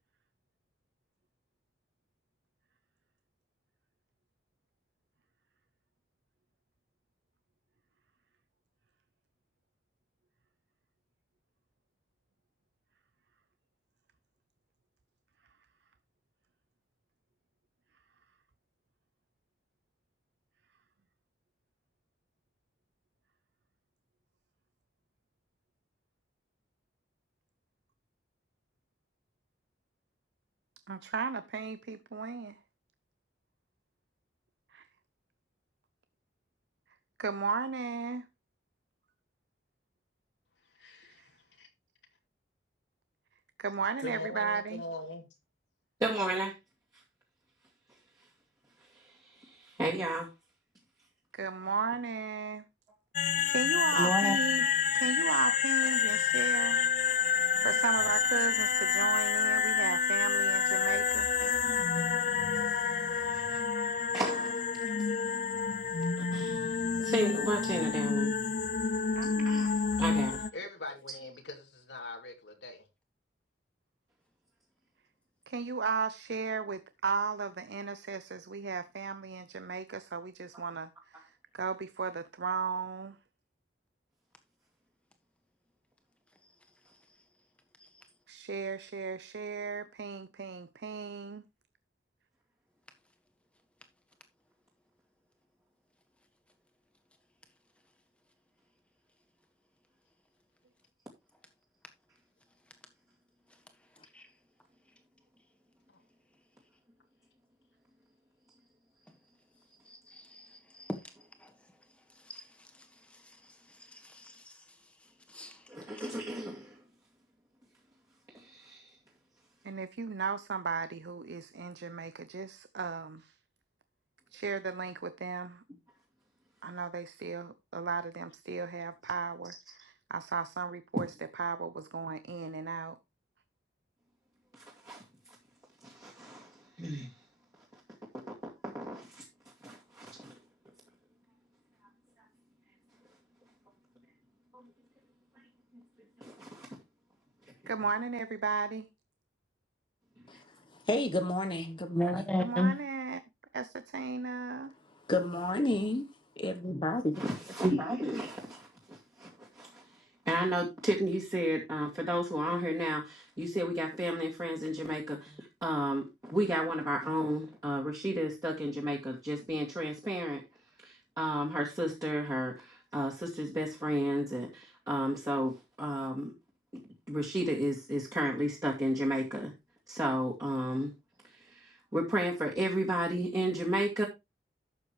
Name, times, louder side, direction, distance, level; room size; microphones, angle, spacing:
voice 1, 30.9-32.6 34.7-34.8 37.2-38.3 43.6-44.8 51.4-52.6 53.5-54.7 54.9-56.8 57.1-61.3 69.2-69.8 75.5-83.2 88.3-91.4 119.6-123.3 124.3-125.6 126.6-133.0 147.7-148.9 152.4-153.2 153.5-154.7, right 5 dB, 75° right, 0.6 m, -35 dB
voice 2, 40.8-41.7 44.0-45.3 70.5-72.8 105.9-106.0, left 2 dB, 80° left, 2.6 m, -42 dB
voice 3, 46.0-46.5 49.4-50.3 61.4-61.5 63.3-63.6 64.1-64.6 66.2-66.7 67.0-68.3 69.4-69.7 70.0-70.4 115.7-116.8 118.3-118.9 134.5-135.0 135.8-136.5 136.8-137.1 138.6-139.2 139.6-140.3 146.2-146.7 157.1-159.8 160.3-170.4 170.8-176.3 177.1-179.5 179.9-180.9 181.5-184.0, equal, 20° right, 2.3 m, -33 dB
sound 1, 53.2-70.5, left 6 dB, 45° left, 0.5 m, -29 dB
voice 4, 53.9-54.4 87.8-87.9 104.1-104.2 109.9-111.0 111.4-111.5 112.3-112.7 113.3-113.4 113.8-114.6 115.3-115.6 115.9-116.1 151.9-152.8, left 1 dB, 5° left, 1.6 m, -34 dB
voice 5, 150.9-152.2 155.1-156.1 156.4-157.2, left 1 dB, 25° left, 1.0 m, -31 dB
12.0 x 7.9 x 3.2 m
head